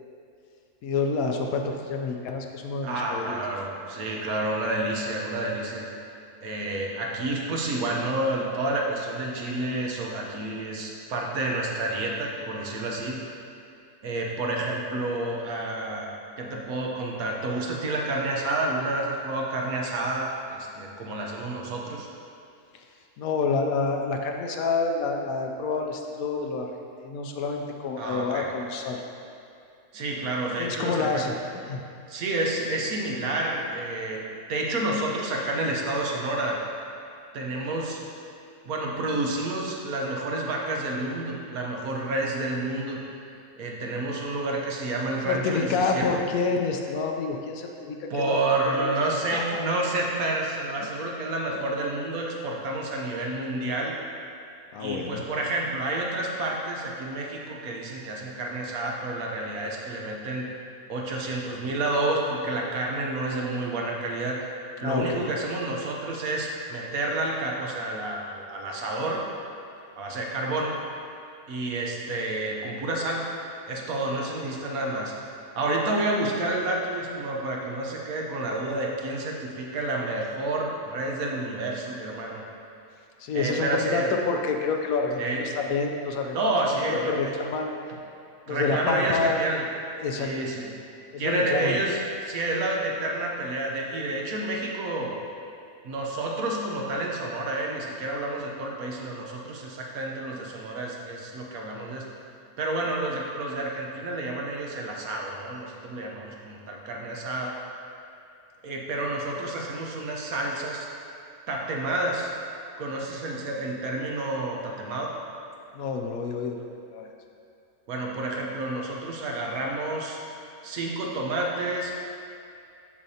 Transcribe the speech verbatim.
Pido la sopa de tortillas mexicanas, que es uno de mis Ah, favoritos. claro, sí, claro, una delicia, una delicia. Eh, aquí, pues igual, ¿no? Toda la cuestión del chile, eso aquí es parte de nuestra dieta, por decirlo así. Eh, por ejemplo, ah, ¿qué te puedo contar? ¿Te gusta a ti la carne asada? ¿Alguna vez has probado carne asada, este, como la hacemos nosotros? No, la, la, la carne asada la, la he probado al estilo de los argentinos, solamente con, Ah, ok. revolada con sal. Sí, claro, de ¿Ustedes hecho, cómo la hacen? este, sí, es, es similar. Eh, de hecho, nosotros acá en el estado de Sonora tenemos, bueno, producimos las mejores vacas del mundo, la mejor res del mundo. Eh, tenemos un lugar que se llama el Rancho ¿Certificada por diecisiete. quién, mi estimado amigo? ¿Quién certifica que es la Por, mejor res? no sé, no sé, pero se lo aseguro que es la mejor del mundo, exportamos a nivel mundial. Ah, Y pues, bueno. por ejemplo, hay otras partes aquí en México que dicen que hacen carne asada, pero la realidad es que le meten ochocientos mil adobos porque la carne no es de muy buena calidad. Lo Ah, ok. único que hacemos nosotros es meterla al, ca- o sea, al, al- al asador a base de carbón y este, con pura sal. Es todo, no se necesita nada más. Ahorita voy a buscar el dato, mi estimado, para que no se quede con la duda de quién certifica la mejor red del universo, mi hermano. Sí, ese Eh, es un pero buen sí, dato porque creo que los argentinos sí. también, los No, argentinos sí, creo que le eh, reclaman los de La reclaman ellos que Pampa, quieren. Sí, exacto, sí. eso Quieren reclaman. ellos, sí, es la eterna pelea. De- y de hecho en México, nosotros como tal en Sonora, eh, ni siquiera hablamos de todo el país, sino nosotros exactamente los de Sonora es, es lo que hablamos de esto. Pero bueno, los de, los de Argentina le llaman ellos el asado, ¿no? Nosotros le llamamos como tal carne asada. Eh, pero nosotros hacemos unas salsas tatemadas. ¿Conoces el, el término tatemado? No, no lo había oído, la primera vez. Bueno, por ejemplo, nosotros agarramos cinco tomates,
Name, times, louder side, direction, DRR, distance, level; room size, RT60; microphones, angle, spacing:
voice 1, 0.8-3.4 23.2-26.7 27.0-29.0 30.6-31.8 45.2-48.4 48.8-48.9 49.3-49.4 54.7-55.2 64.8-65.3 83.2-86.4 86.7-87.7 88.5-89.4 90.0-90.3 91.1-91.8 115.7-116.6 116.9-117.1, left 4 dB, 70° left, 3 dB, 1.0 m, -28 dB
voice 2, 2.8-5.9 6.4-13.2 14.0-16.1 16.4-22.1 28.0-28.5 29.9-31.2 32.1-36.6 37.3-38.0 38.6-43.0 43.6-46.1 48.1-54.0 54.8-60.5 60.9-64.4 64.8-69.2 70.0-70.8 71.5-73.3 73.7-75.1 75.5-82.4 83.3-84.2 85.2-85.5 86.3-87.3 88.5-89.6 90.1-90.7 91.2-92.0 92.3-95.2 95.8-102.0 102.6-107.6 108.6-110.9 111.5-112.3 112.8-115.1 117.9-120.2 120.6-121.9, right 2 dB, 70° right, -1 dB, 1.2 m, -29 dB
7.2 x 6.6 x 2.8 m, 2.5 s
omnidirectional pair, 1.6 m